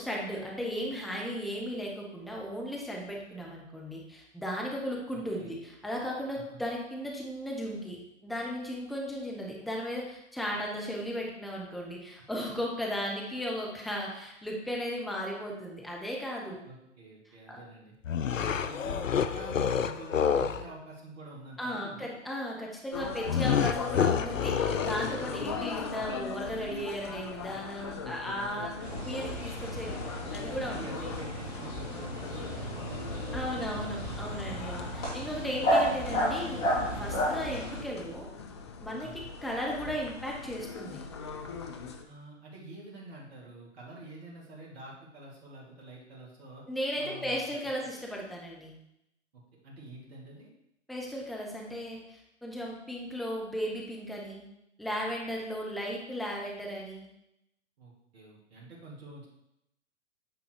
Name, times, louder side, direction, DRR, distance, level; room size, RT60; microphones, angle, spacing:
voice 1, 0.0-16.6 17.5-17.6 21.6-30.0 30.3-31.1 33.3-38.3 38.8-41.0 46.7-48.7 50.9-54.4 54.8-57.1, equal, ahead, -2 dB, 0.8 m, -36 dB
voice 2, 16.6-17.9 18.4-22.1 29.7-29.8 30.3-35.5 39.0-39.3 42.0-46.6 47.0-47.5 47.8-47.9 49.3-50.5 57.8-59.3, right 2 dB, 55° right, -3 dB, 2.3 m, -47 dB
Monster Laugh, 18.0-20.7 23.3-25.6, left 7 dB, 85° left, 0.5 m, -28 dB
sound 1, 22.9-42.0, left 5 dB, 25° left, 0.3 m, -40 dB
sound 2, 28.8-37.8, equal, 40° left, 3.0 m, -33 dB
8.9 x 4.0 x 4.6 m, 0.83 s
figure-of-eight pair, 115°, 38 cm